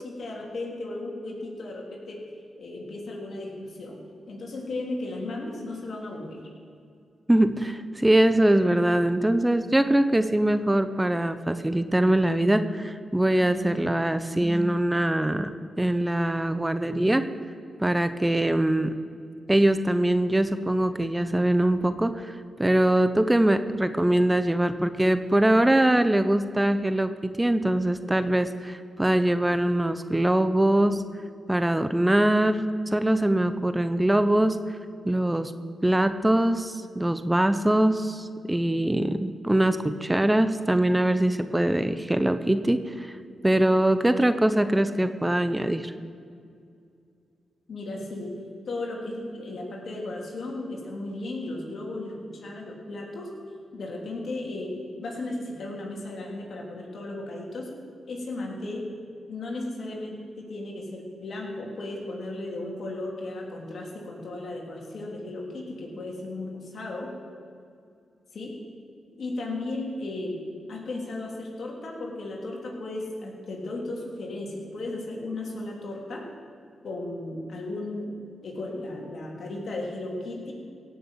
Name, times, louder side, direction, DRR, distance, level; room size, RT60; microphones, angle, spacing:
voice 1, 0.0-2.2 2.6-4.0 4.3-6.4 47.7-48.3 48.7-53.3 53.7-57.7 58.1-58.8 59.3-67.1 68.3-68.5 69.1-70.4 70.7-76.2 76.8-78.1 78.4-80.5, left 2 dB, 65° left, -1 dB, 3.1 m, -35 dB
voice 2, 7.3-15.5 15.8-17.3 17.8-18.9 19.5-31.0 31.5-34.8 35.0-35.5 35.8-43.2 43.4-45.9, right 1 dB, 15° right, 10 dB, 0.8 m, -23 dB
17.0 x 6.7 x 8.0 m, 2.3 s
supercardioid pair, 50°, 0 cm